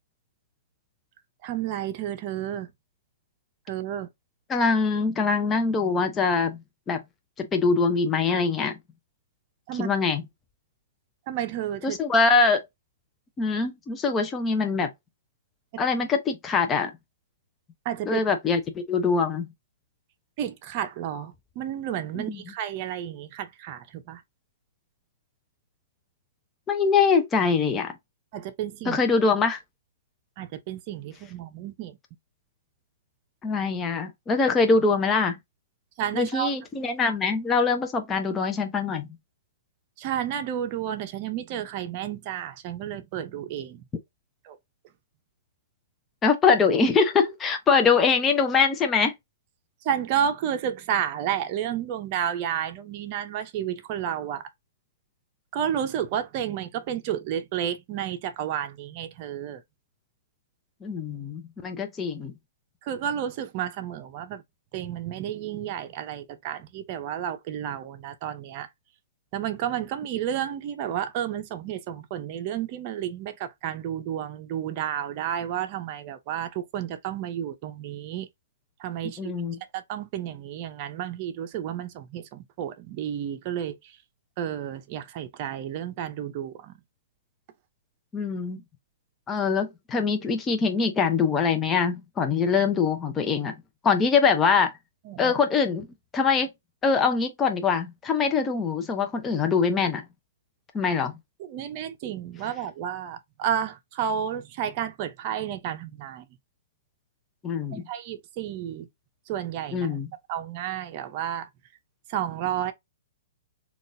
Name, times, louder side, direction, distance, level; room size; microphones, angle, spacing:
voice 1, 1.4-2.7 3.7-4.1 9.7-9.9 11.3-12.0 15.7-15.8 17.8-18.2 20.4-24.2 28.3-29.0 30.4-32.0 36.0-36.5 40.0-43.8 44.4-44.6 49.8-54.4 55.5-59.6 62.8-64.4 64.7-68.7 69.3-78.3 78.8-79.3 79.7-83.9 84.4-86.7 95.1-95.3 101.4-106.3 107.9-108.9 109.3-110.0 110.3-111.5 112.1-112.7, right 10 dB, 40° right, 0.6 m, -31 dB
voice 2, 4.5-6.6 6.9-7.0 7.4-8.7 9.8-10.2 11.8-12.6 13.4-14.9 15.8-16.9 18.1-19.5 22.1-22.4 26.7-27.9 28.9-29.6 33.4-35.4 36.1-39.1 46.2-49.1 60.8-62.3 79.2-79.6 88.1-88.6 89.3-93.5 93.8-94.7 95.2-95.9 96.1-96.5 96.8-100.0 100.7-101.1 107.4-107.8 109.7-110.1, left 5 dB, 15° left, 0.6 m, -23 dB
3.7 x 2.4 x 2.5 m
hypercardioid pair, 135°, 0 cm